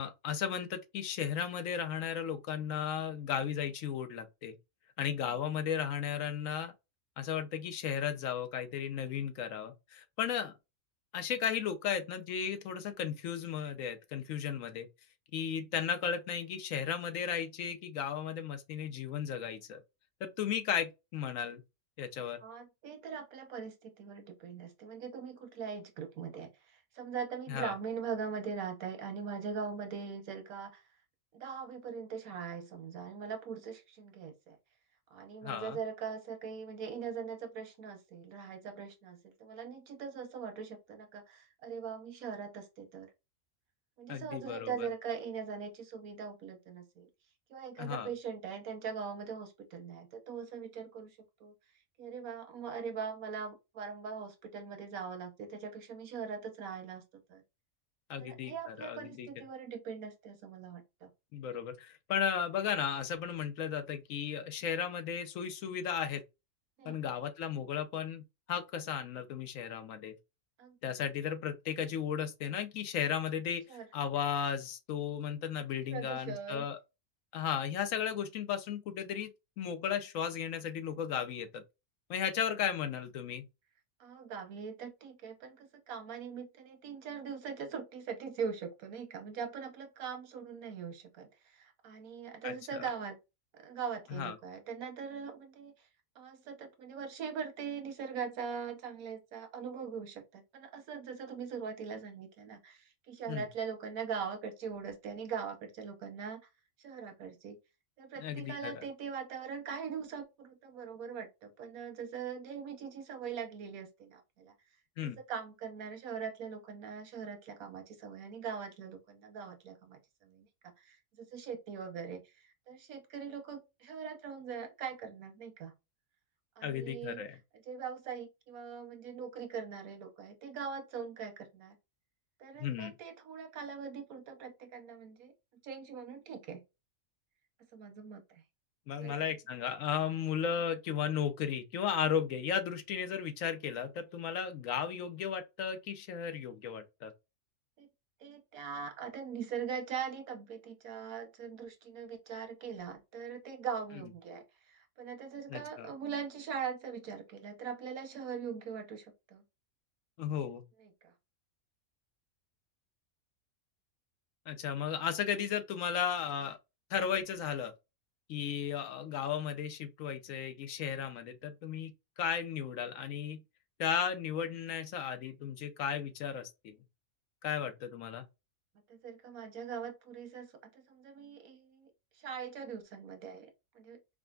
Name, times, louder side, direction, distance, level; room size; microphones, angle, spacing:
voice 1, 0.0-4.5 5.0-6.7 7.2-10.5 11.1-14.9 15.3-19.8 20.2-21.6 22.0-22.4 27.5-27.7 35.4-35.8 44.1-44.7 47.8-48.1 58.1-59.3 61.3-66.2 66.8-70.1 70.8-76.8 77.3-79.3 79.6-81.6 82.1-83.5 92.4-92.8 94.1-94.3 103.3-103.5 108.2-108.8 115.0-115.2 126.6-127.4 132.6-132.9 138.9-147.1 155.5-155.9 160.2-160.6 164.5-166.6 166.9-167.7 168.3-173.4 173.8-176.8 177.4-178.2, left 8 dB, 75° left, 1.0 m, -35 dB
voice 2, 22.4-30.8 31.3-34.6 35.1-43.1 44.0-47.1 47.5-51.5 52.0-57.0 57.3-57.4 58.2-61.1 66.8-67.1 70.6-70.9 73.7-73.9 75.9-76.7 84.0-93.2 93.5-95.9 96.2-106.5 106.8-107.6 108.0-114.5 115.0-120.5 120.8-125.7 126.6-127.2 127.7-131.8 132.4-135.3 135.6-136.6 137.7-138.4 139.0-139.1 147.8-147.9 148.2-159.4 160.8-161.1 178.9-181.9 182.2-184.1, right 6 dB, 90° right, 1.2 m, -41 dB
4.9 x 2.2 x 2.3 m
omnidirectional pair, 1.4 m